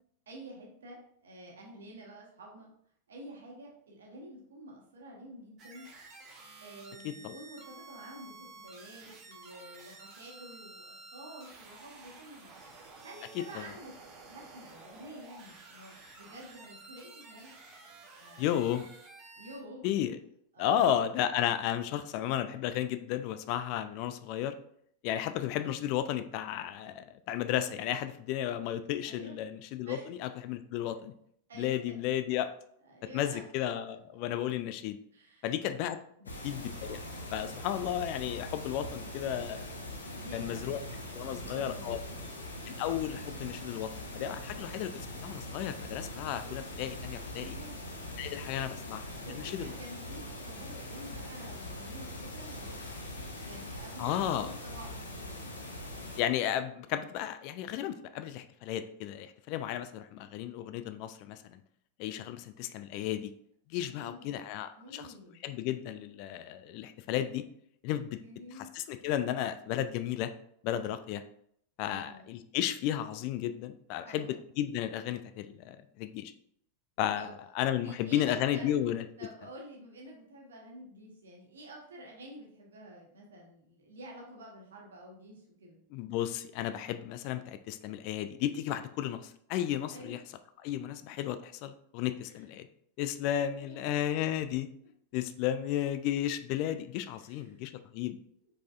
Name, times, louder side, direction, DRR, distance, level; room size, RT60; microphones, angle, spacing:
voice 1, 0.3-2.7 3.1-5.9 6.6-12.6 13.0-17.5 18.2-18.6 19.3-19.8 20.5-20.9 29.0-29.4 29.8-30.1 31.5-32.0 32.8-33.5 35.1-35.5 36.2-36.5 40.1-40.8 41.3-42.3 47.4-47.8 49.2-52.8 53.3-55.5 63.8-65.5 68.2-68.7 71.8-72.3 74.0-74.4 77.1-77.3 77.8-78.7 79.2-85.8 89.9-90.1 90.8-90.9 92.2-92.4 93.6-93.9 97.2-97.7, right 1 dB, 65° right, -1 dB, 1.3 m, -49 dB
sound 1, 5.6-19.6, right 3 dB, 35° right, 0.9 m, -52 dB
voice 2, 7.0-7.4 13.3-13.6 18.4-18.9 19.8-20.2 20.6-24.6 25.0-31.1 31.6-32.5 33.1-35.0 35.4-36.0 36.4-37.0 37.3-39.7 40.3-40.8 41.1-42.0 42.7-44.9 45.2-47.5 48.2-49.0 49.4-49.7 54.0-54.5 56.2-61.6 62.0-63.3 63.7-65.1 65.4-67.5 67.8-68.2 68.6-70.3 70.6-71.2 71.8-76.3 77.0-77.3 77.5-79.1 85.9-90.2 90.6-92.7 93.0-94.7 95.1-98.2, left 11 dB, 45° left, 10 dB, 0.3 m, -33 dB
Silent Room, 36.3-56.2, left 1 dB, 75° left, 0.9 m, -42 dB
4.8 x 4.1 x 2.5 m, 0.68 s
figure-of-eight pair, 90°, 0 cm